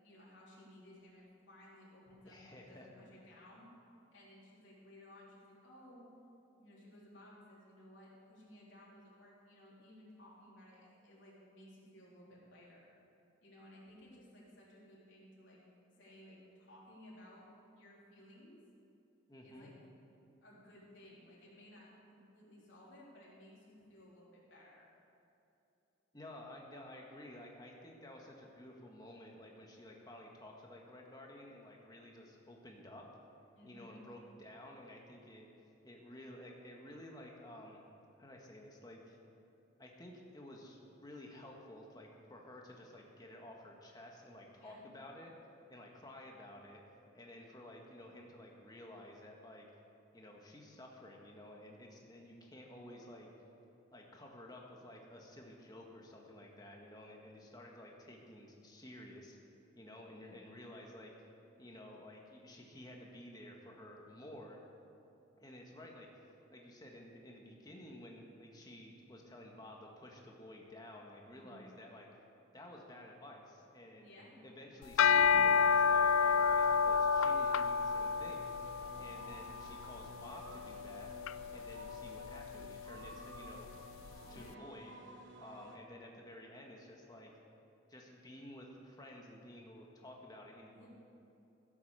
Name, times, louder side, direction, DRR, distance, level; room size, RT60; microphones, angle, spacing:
voice 1, 0.0-3.7 4.1-6.1 6.6-12.9 13.4-15.6 16.0-18.6 19.4-19.8 20.4-24.9 33.5-34.0 44.6-44.9 60.2-60.4 71.3-71.7 74.0-74.4 84.2-84.7 90.7-90.9, left 1 dB, 65° left, -6 dB, 3.5 m, -58 dB
voice 2, 2.3-2.9 19.3-19.7 26.1-33.1 33.6-35.5 35.8-37.8 38.2-39.2 39.8-45.4 45.7-46.8 47.1-49.7 50.1-53.3 53.9-59.4 59.7-61.1 61.6-64.6 65.4-66.1 66.5-72.1 72.5-74.1 74.4-78.5 79.0-81.1 81.5-83.7 84.0-84.9 85.4-87.3 87.9-90.9, left 1 dB, 20° left, 0 dB, 1.6 m, -53 dB
sound 1, 74.8-84.2, left 6 dB, 85° left, 0.4 m, -31 dB
sound 2, 76.4-85.8, right 3 dB, 65° right, 1.2 m, -53 dB
15.5 x 8.3 x 6.7 m, 2.9 s
head